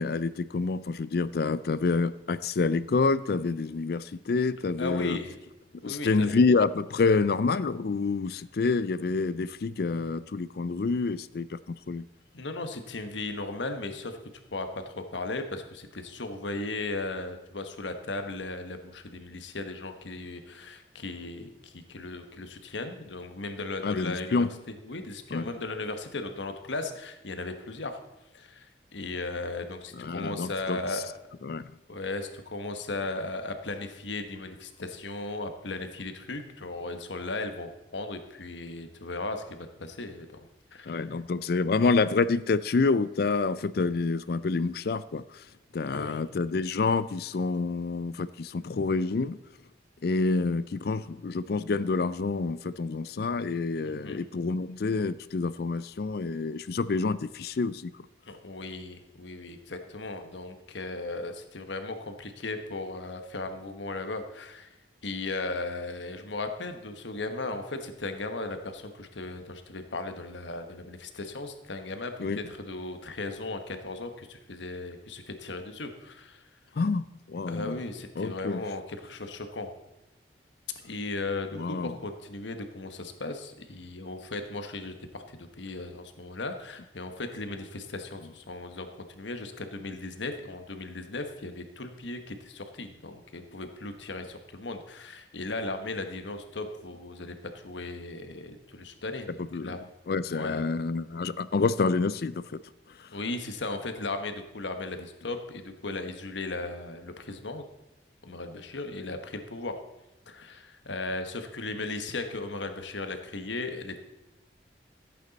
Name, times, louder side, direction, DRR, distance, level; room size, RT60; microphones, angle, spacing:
voice 1, 0.0-5.2 5.8-12.1 23.8-24.5 25.3-25.5 30.0-31.0 31.4-31.7 40.9-45.4 45.7-49.4 50.0-57.9 72.2-72.4 76.8-77.8 78.2-78.6 81.5-81.9 99.5-99.8 100.1-102.4 103.0-103.1, left 4 dB, 55° left, 16 dB, 0.4 m, -28 dB
voice 2, 4.8-5.3 5.8-6.4 12.3-14.2 14.5-28.0 28.3-31.2 31.9-41.0 45.9-46.2 53.8-54.2 58.3-64.7 65.0-76.4 77.5-79.7 80.8-99.8 100.3-100.6 103.1-107.6 108.2-109.8 110.3-114.1, left 2 dB, 80° left, 7 dB, 1.2 m, -36 dB
15.5 x 8.4 x 4.1 m, 0.97 s
head